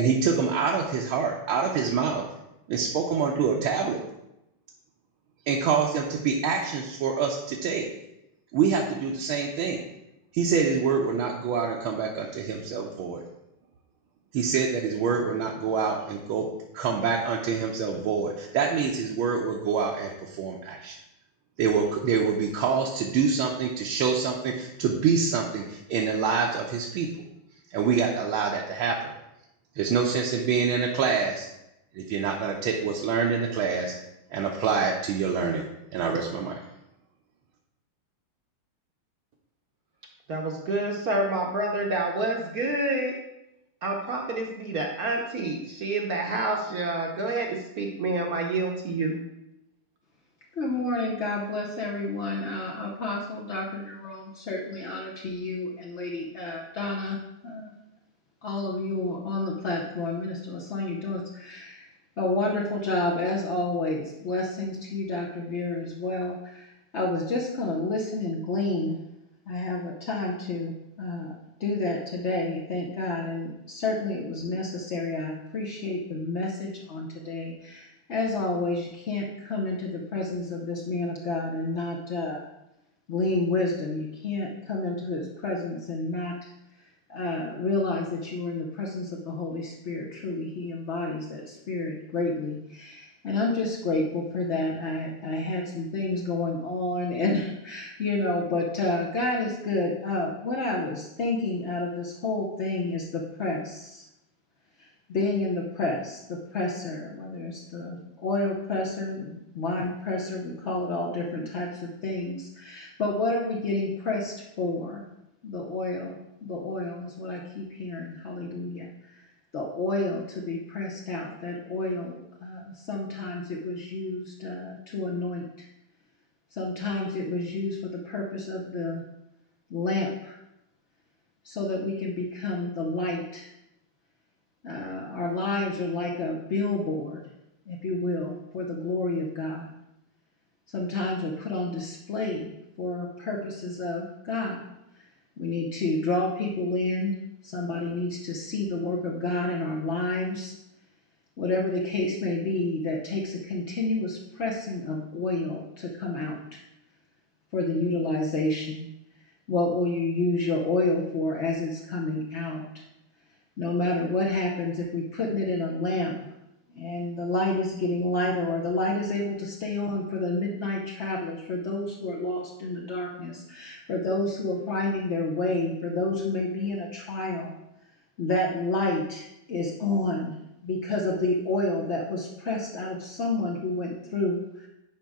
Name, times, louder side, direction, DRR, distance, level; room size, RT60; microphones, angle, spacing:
voice 1, 0.0-2.2 2.7-4.0 5.5-7.9 8.5-9.8 10.3-13.2 14.3-16.4 16.7-21.0 21.6-27.1 27.7-29.1 29.8-31.5 31.9-33.9 34.3-35.6 35.9-36.6, right 6 dB, 75° right, -1 dB, 1.5 m, -26 dB
voice 2, 40.3-43.2 43.8-49.2, right 2 dB, 55° right, 0 dB, 1.1 m, -28 dB
voice 3, 50.6-57.2 57.4-57.7 58.4-61.9 62.2-69.0 69.5-82.5 83.1-86.5 87.1-104.0 104.8-115.1 115.4-119.2 119.5-125.7 126.5-129.0 129.7-130.4 131.4-133.5 134.6-137.2 137.7-139.7 140.7-144.6 145.4-147.1 147.4-150.5 151.4-156.6 157.5-158.9 159.5-162.8 163.6-166.1 166.8-177.6 178.2-180.4 180.6-184.7, left 2 dB, 60° left, -2 dB, 0.7 m, -29 dB
10.5 x 5.1 x 3.5 m, 0.87 s
omnidirectional pair, 2.4 m